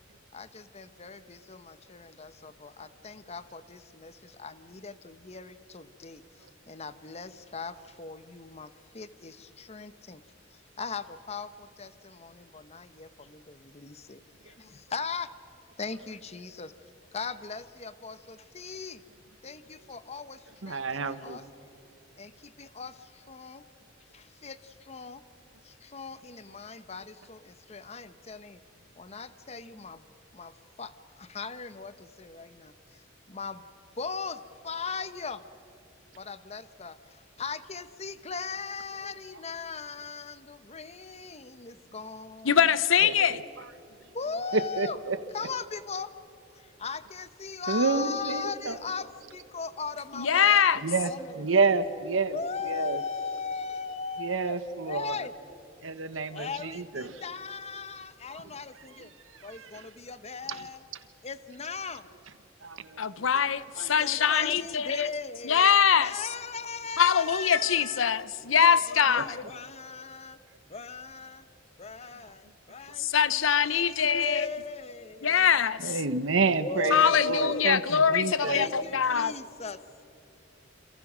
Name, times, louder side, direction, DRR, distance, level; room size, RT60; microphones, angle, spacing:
voice 1, 0.3-6.2 6.7-10.2 10.8-14.2 14.5-15.3 15.8-16.7 17.1-19.0 19.4-20.4 20.7-21.4 22.2-23.6 24.1-25.2 25.6-28.6 29.0-30.0 30.3-30.5 30.8-30.9 31.2-32.7 33.3-33.6 34.0-35.4 36.2-42.6 44.1-45.0 45.3-46.1 46.8-50.7 51.0-51.3 51.6-51.7 52.3-54.6 54.8-55.3 56.3-59.1 59.4-60.8 61.2-62.0 64.0-65.7 66.0-68.0 68.6-68.8 69.1-70.3 70.7-71.4 71.8-75.5 76.5-77.6 78.4-79.8, left 5 dB, 35° left, 13 dB, 0.9 m, -38 dB
voice 2, 20.6-21.4 43.0-43.1 44.5-45.2 47.7-48.8 50.8-53.0 54.2-55.3 55.8-57.2 58.3-58.5 58.7-59.9 60.5-60.7 62.6-63.0 63.8-64.4 75.8-78.7, right 4 dB, 90° right, 12 dB, 1.3 m, -29 dB
voice 3, 42.4-43.4 50.1-50.8 63.0-65.1 65.4-66.3 67.0-69.4 73.0-74.5 75.2-76.0 76.9-79.3, left 7 dB, 90° left, 17 dB, 0.8 m, -23 dB
28.5 x 27.5 x 6.2 m, 2.8 s
head